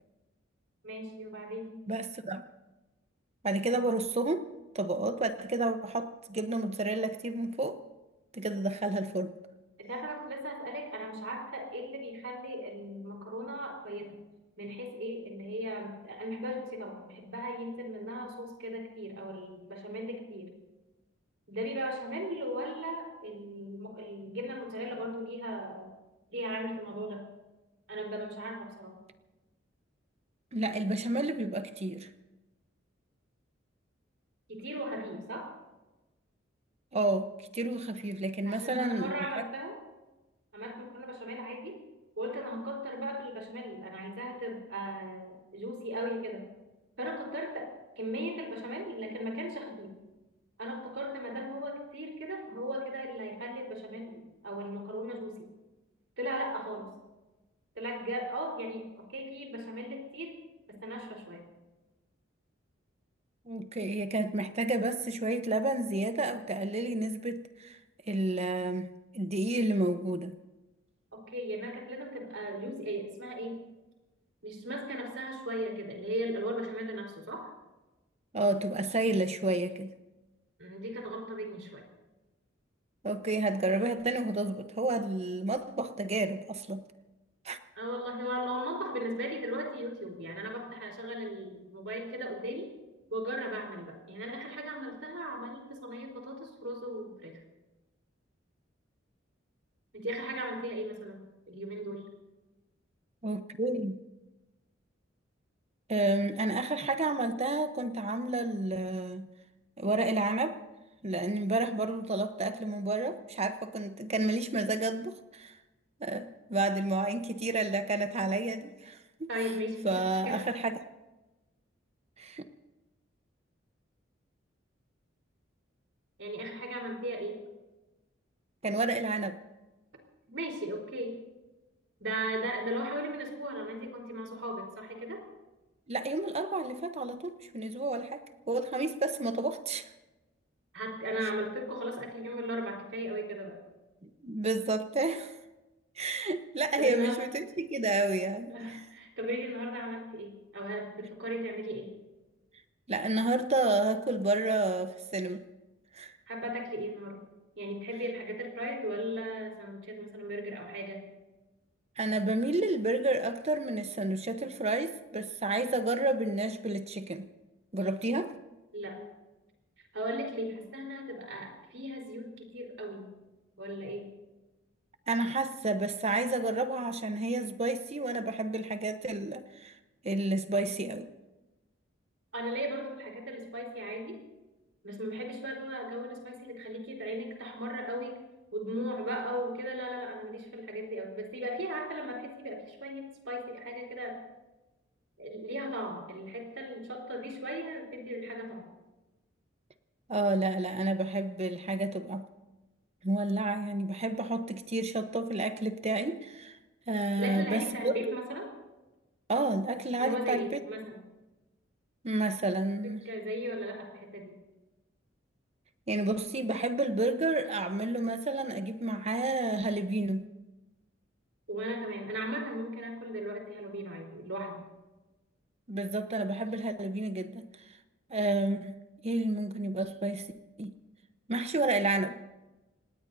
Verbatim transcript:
ماشي وبعدين. بس بقى بعد كده برصهم طبقات، بعد كده بحط جبنة موتزاريلا كتير من فوق. بعد كده ادخلها الفرن. انت عارفه انا كنت لسه هسألك، انا مش عارفه ايه اللي بيخلي المكرونه كويسه، من حيث ايه ان هي، انا ما بحبهاش جوسي طبعا، بحبها ينزل منها صوص كده كتير او البشاميل كتير. ده بيبقى بشاميل ولا الم... الجبنه الموتزاريلا برضو ليها ليها عامل في الموضوع ده؟ انا ببقى مش عارفه بصراحه. لا، البشاميل بيبقى كتير. كتير وخفيف صح؟ اه، كتير وخفيف، لكن عشان انا مثلا. مره عملتها، عملت مكرونه بشاميل عادي، وقلت انا هكتر بقى في البشاميل، انا عايزاها تبقى جوسي قوي كده، فانا كترت كميه البشاميل لكن ما كانش خفيف. انا افتكرت ما دام هو كتير كده فهو كده اللي هيخلي البشاميل او المكرونه جوسي. طلع لا خالص. طلعت جا... اه يعني اوكي في بشاميل كتير بس ناشفه شويه. اوكي، هي كانت محتاجة بس شوية لبن زيادة او تقللي نسبة ال- الدقيق اللي موجودة. اوكي يعني انا كانت لازم تبقى جوسي، ايه اسمها ايه، مش ماسكه نفسها شويه كده، اللي هي اللي هو البشاميل نفسه صح. اه، تبقى سايلة شوية كده. مم، دي كانت غلطه مني شويه. اوكي، هتجربيها تاني وهتظبط. هو المطبخ تجارب اصلا. اه والله، هو لو المطبخ بالنسبه لي دلوقتي يوتيوب، يعني انا بفتح اشغل الموبايل كده قدامي واجرب اعمل بقى. يعني انا اخر حاجه عملتها عملت صينيه بطاطس ورز وفراخ. انتي اخر حاجه عملتيها ايه مثلا اليومين دول؟ اوكي. أم، انا اخر حاجة عملتها كنت عاملة ال- ورق العنب. لان امبارح برضو طلبت اكل من بره، مش عارفة، كنت كان ماليش مزاج اطبخ أه، بعد المواعين كتيرة اللي كانت عليا دي. طيب ماشي مفيش مشكله. فاخر حاجة يعني اخر حاجه عملتيها ايه؟ كان ورق العنب. ماشي اوكي. ده ده ده اللي هو حوالي من اسبوع لما انتي كنتي مع صحابك صح كده؟ لا، يوم الاربعاء اللي فات على طول، مش من اسبوع ولا حاجة، هو الخميس بس ما طبختش. هت... انا عملت لكم خلاص اكل يوم الاربعاء، كفايه قوي كده بقى. بالظبط. لا، طب هي مش النهارده بتمشي كده قوي يعني. طب قولي لي النهارده عملتي ايه او بتفكري تعملي ايه؟ لا، النهارده هاكل بره في السينما. حابه تاكلي ايه النهارده؟ يعني بتحبي الحاجات الفرايد ولا سندوتشات مثلا برجر او حاجه؟ انا بميل للبرجر اكتر من السندوتشات الفرايز، بس عايزه اجرب الناشفيل تشيكن. جربتيها؟ لا. هقول لك ليه، حاسه انها تبقى فيها زيوت كتير قوي ولا ايه؟ انا حاسه، بس عايزه اجربها عشان هي سبايسي، وانا بحب الحاجات ال- السبايسي قوي. انا ليا برضو في الحاجات السبايسي عادي، بس ما بحبش بقى اللي هو جو السبايسي اللي تخليكي عينك تحمر قوي ودموع بقى وكده. لا لا لا انا ماليش في الحاجات دي قوي، بس يبقى فيها عارفه لما تحسي يبقى فيه شويه سبايسي حاجه كده ليها طعم، الحته الشطه دي شويه بتدي للحاجه طعم. اه، لا لا، انا بحب الحاجه تبقى مولعه، يعني بحب احط كتير شطه في الاكل بتاعي. الاكل آه العادي بس بتاع البيت برضه. مثلا. اه، الاكل اللي العادي هو زي بتاع ايه البيت. مثلا؟ مثلا. بتك زيي ولا لا في الحته دي؟ يعني بصي، بحب البرجر اعمله مثلا اجيب معاه هالبينو. وانا كمان، انا عامه ممكن اكل دلوقتي هالوبينو عادي لوحده. بالظبط، انا بحب الهالبينو جدا. أم، ايه اللي ممكن يبقى سبايسي؟ محشي ورق العنب.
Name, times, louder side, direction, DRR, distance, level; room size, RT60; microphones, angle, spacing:
voice 1, 0.8-1.8 9.8-14.2 14.6-20.5 21.5-25.9 26.3-27.3 27.9-28.9 34.5-35.5 38.5-39.8 40.5-41.8 42.2-46.5 47.0-50.0 50.6-55.5 56.2-56.9 57.7-60.4 60.7-61.5 71.1-73.6 74.4-77.5 80.6-81.8 87.8-92.7 93.1-97.4 99.9-102.1 119.3-120.5 126.2-127.4 130.3-131.2 132.0-135.2 140.7-143.6 146.8-147.2 148.5-151.9 156.3-157.2 157.6-161.1 168.7-169.0 169.9-173.2 173.6-174.1 182.3-184.2 184.8-188.2 188.5-194.2 195.2-198.7 207.2-208.5 210.0-211.0 213.0-214.4 221.5-224.7, equal, 85° right, 2 dB, 4.1 m, -37 dB
voice 2, 1.9-2.4 3.4-4.5 4.7-7.8 8.3-9.3 30.5-32.1 36.9-39.3 63.5-67.8 68.1-68.9 69.1-70.4 78.3-79.9 83.0-86.8 87.4-87.6 103.2-104.0 105.9-109.3 109.8-110.6 111.0-115.5 116.0-119.3 119.8-120.7 122.2-122.5 128.6-129.4 135.9-139.9 144.0-145.3 146.0-148.8 152.9-155.4 155.9-156.1 162.0-167.3 167.7-168.4 175.1-179.7 180.0-181.1 200.1-202.3 203.0-206.6 206.9-208.2 209.3-210.6 212.0-213.1 215.9-220.3 225.7-227.5 228.1-228.7 229.0-230.3 230.6-230.7 231.3-232.2, right 2 dB, 35° right, 9 dB, 0.9 m, -30 dB
27.0 x 19.0 x 2.7 m, 1.1 s
head